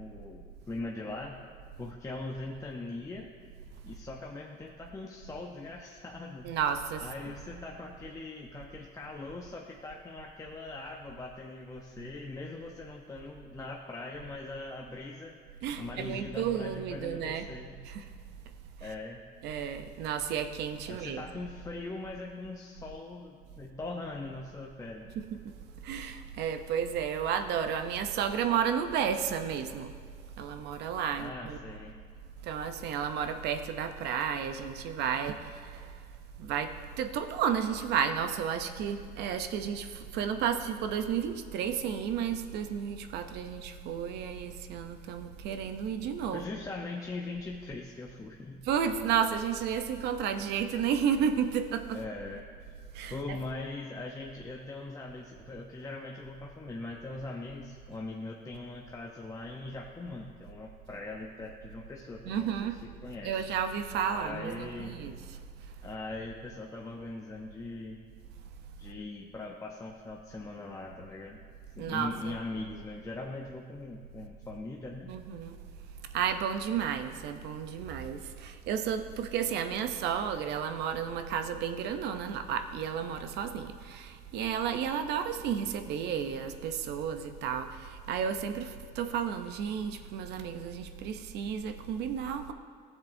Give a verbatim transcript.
o clima de lá, porque é uma ventania e só que ao mesmo tempo tá com um sol desgraçado. Nossa. Aí você tá com aquele, com aquele calor, só que tá com aquela água batendo em você, mesmo você não estando na praia, mas a, a brisa, a é muito úmido, né? É. É, nossa, e é quente mesmo. Você tá com frio, mas é com um sol torrando na sua pele. É, pois é, eu adoro. A minha sogra mora no Bessa mesmo. Ela mora lá. Ah, então, sim. Então, assim, ela mora perto da praia, a gente vai. Vai. Todo ano a gente vai. Nossa, eu acho que. É, acho que a gente foi ano passado, ficou dois mil e vinte e três sem ir, mas dois mil e vinte e quatro a gente foi, aí esse ano estamos querendo ir de novo. Foi justamente em vinte e três que eu fui. Putz, nossa, a gente não ia se encontrar de jeito nenhum, então. É. Pô, mas a gente, eu tenho uns amigos, porque geralmente eu vou com a família, mas eu tenho uns amigos, um amigo meu tem uma casa lá em Jacumã, que é uma praia ali perto de uma pessoa, que uhum. você conhece. Eu já ouvi falar, aí, mas não conheço. Aí o pessoal tava organizando de, de ir pra passar um final de semana lá, tá ligado? Nossa. Em amigos mesmo, geralmente eu vou com, com família, né? Uhum. Ah, é bom demais, é bom demais. Eu sou, porque assim, a minha sogra, ela mora numa casa bem grandona lá, e ela mora sozinha. E ela, e ela adora, assim, receber as pessoas e tal. Aí eu sempre tô falando, gente, pros meus amigos, a gente precisa combinar uma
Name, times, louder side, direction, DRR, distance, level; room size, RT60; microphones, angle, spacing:
voice 1, 0.0-1.5 1.8-3.3 3.8-6.5 7.0-15.4 15.8-17.7 18.8-19.2 20.9-25.1 31.2-32.0 46.3-48.6 51.9-52.5 53.1-63.5 64.1-65.0 65.8-68.0 68.8-71.4 71.7-75.2, left 2 dB, 20° left, 0 dB, 0.7 m, -41 dB
voice 2, 6.4-7.0 15.6-17.4 17.9-18.0 19.4-21.2 25.8-29.9 30.4-31.6 32.4-35.9 36.4-46.4 48.6-52.0 52.9-53.4 62.3-62.8 63.2-65.1 71.8-72.4 75.1-75.6 76.1-92.5, right 8 dB, 80° right, 8 dB, 0.6 m, -32 dB
14.0 x 7.3 x 2.6 m, 2.1 s
cardioid pair, 110°, 17 cm